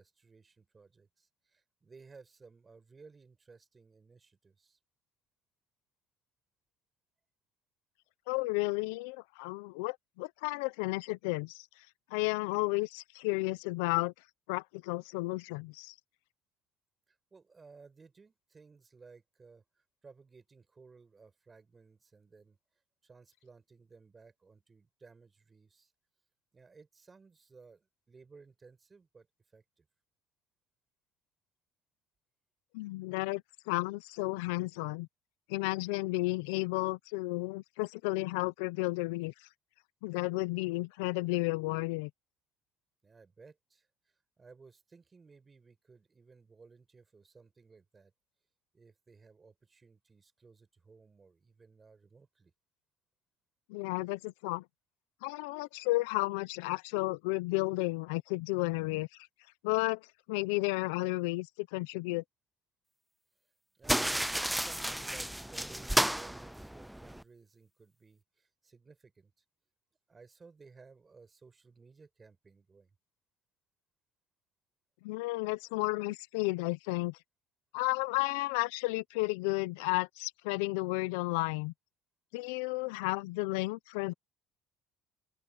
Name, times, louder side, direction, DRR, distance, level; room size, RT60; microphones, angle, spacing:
voice 1, 0.0-4.8 17.1-22.6 23.0-25.9 26.5-29.3 29.5-29.9 43.0-48.1 48.7-52.5 63.7-69.4 70.1-72.9, right 4 dB, 25° right, 5.9 m, -58 dB
voice 2, 8.3-11.7 12.1-14.1 14.5-15.9 32.7-35.1 35.5-39.3 40.0-42.1 53.7-54.6 55.2-59.1 59.6-62.2 75.0-77.2 77.7-81.7 82.3-84.1, left 23 dB, 90° left, 0.7 m, -32 dB
sound 1, 63.8-67.2, right 1 dB, 5° right, 0.5 m, -32 dB
open air
supercardioid pair, 90°, 0 cm